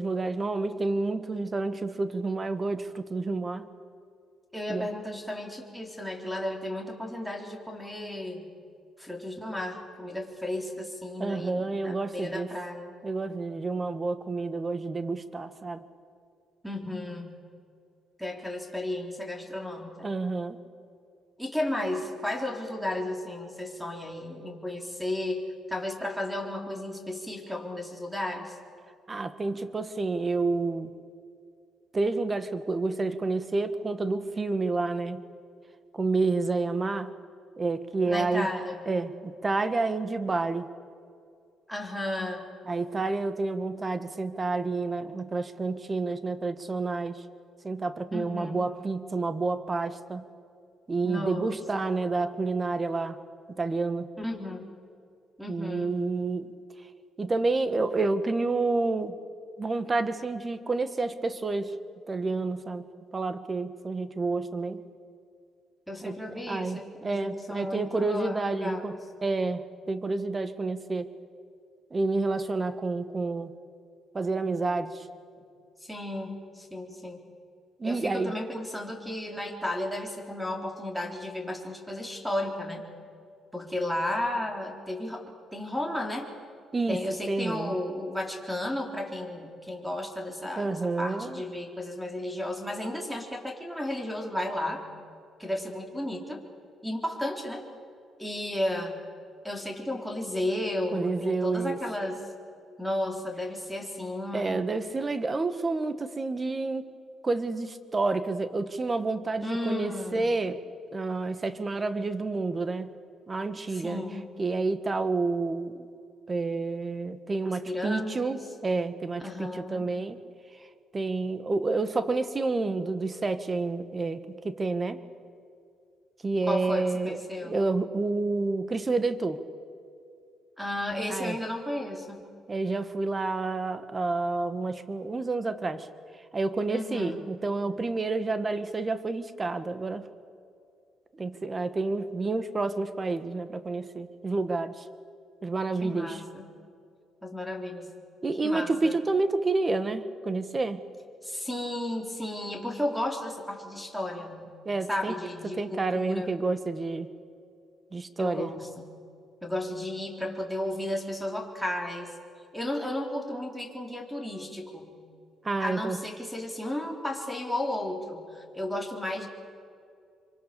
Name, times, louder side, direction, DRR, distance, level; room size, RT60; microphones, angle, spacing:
voice 1, 0.0-3.7 4.7-4.9 11.2-12.5 13.0-15.8 20.0-20.6 29.1-30.9 31.9-35.2 35.9-37.1 37.6-38.5 38.9-40.7 42.7-47.2 47.6-50.3 50.9-53.2 53.5-54.1 55.5-56.5 57.2-59.2 59.6-61.7 62.1-62.8 63.1-64.8 66.0-71.1 71.9-73.5 74.1-75.1 77.8-78.3 86.7-87.7 90.6-91.4 100.9-101.8 104.3-106.9 107.2-110.6 110.9-112.9 113.3-114.0 114.4-115.8 116.3-120.2 120.9-125.0 126.2-127.2 127.4-129.4 131.1-131.4 132.5-135.9 136.3-140.1 141.1-144.9 145.4-146.2 148.2-150.8 154.6-155.1 155.4-157.1 157.9-158.5 165.4-166.0, right 3 dB, 30° right, 11 dB, 1.6 m, -29 dB
voice 2, 4.5-8.5 9.0-12.9 16.6-17.4 18.2-20.1 21.4-25.4 25.7-28.6 38.1-38.9 41.7-42.4 48.1-48.6 51.0-51.5 51.8-51.9 54.2-54.7 55.4-56.0 65.9-69.0 75.8-77.2 77.8-82.8 83.5-86.3 86.9-94.8 95.4-96.4 96.8-97.6 98.2-99.0 99.4-102.2 102.8-104.5 109.4-110.3 113.7-114.3 117.7-118.4 119.2-119.9 126.5-127.6 130.6-132.2 136.7-137.2 145.8-146.4 147.2-147.9 148.4-149.0 151.2-154.4 154.9-156.3 158.2-158.9 159.4-162.1 162.5-165.0 165.6-169.3, left 1 dB, ahead, 2 dB, 4.0 m, -33 dB
26.0 x 24.0 x 7.1 m, 2.4 s
cardioid pair, 90°, 0 cm